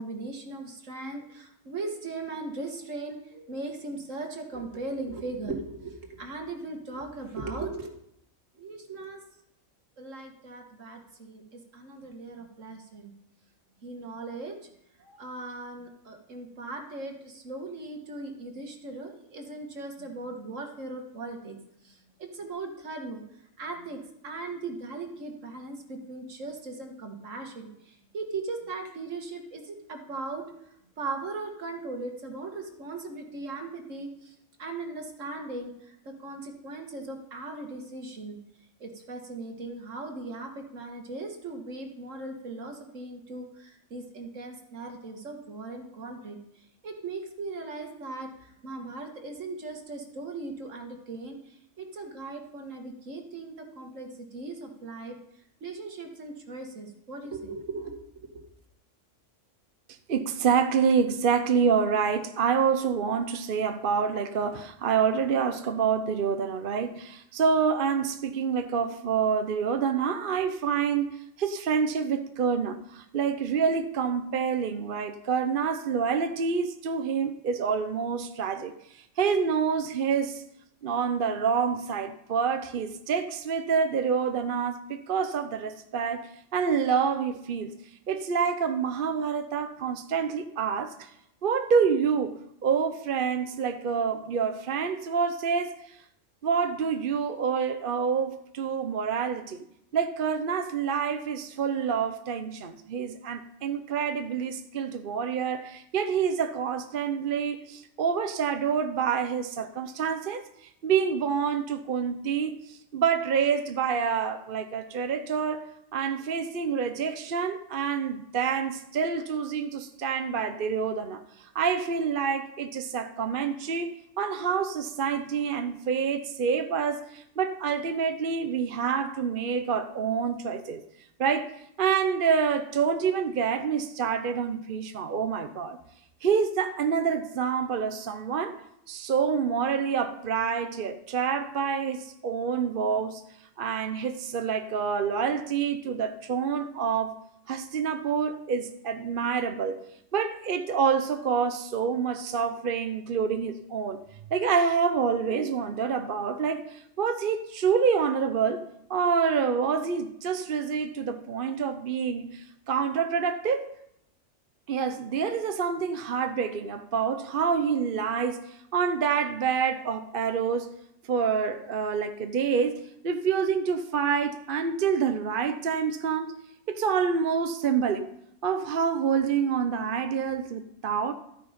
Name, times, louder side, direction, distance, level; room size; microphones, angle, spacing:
voice 1, 0.0-7.9 8.6-9.2 10.0-13.1 13.8-14.6 15.0-21.6 21.8-21.9 22.2-23.2 23.6-30.4 31.0-34.3 34.6-38.4 38.8-46.4 46.8-51.4 51.8-55.2 55.6-58.0, right 3 dB, 70° right, 2.0 m, -38 dB
voice 2, 60.1-80.4 80.8-87.7 88.1-91.1 91.4-92.4 92.6-96.0 96.4-99.6 99.9-110.5 110.8-121.2 121.5-123.9 124.2-130.8 131.2-131.5 131.8-135.8 136.2-138.6 138.9-143.2 143.6-147.2 147.5-149.8 150.1-154.0 154.3-158.6 158.9-163.7 164.7-170.7 171.1-176.3 176.7-178.1 178.4-181.1, right 6 dB, 50° right, 0.8 m, -27 dB
13.0 x 9.4 x 5.1 m
omnidirectional pair, 1.4 m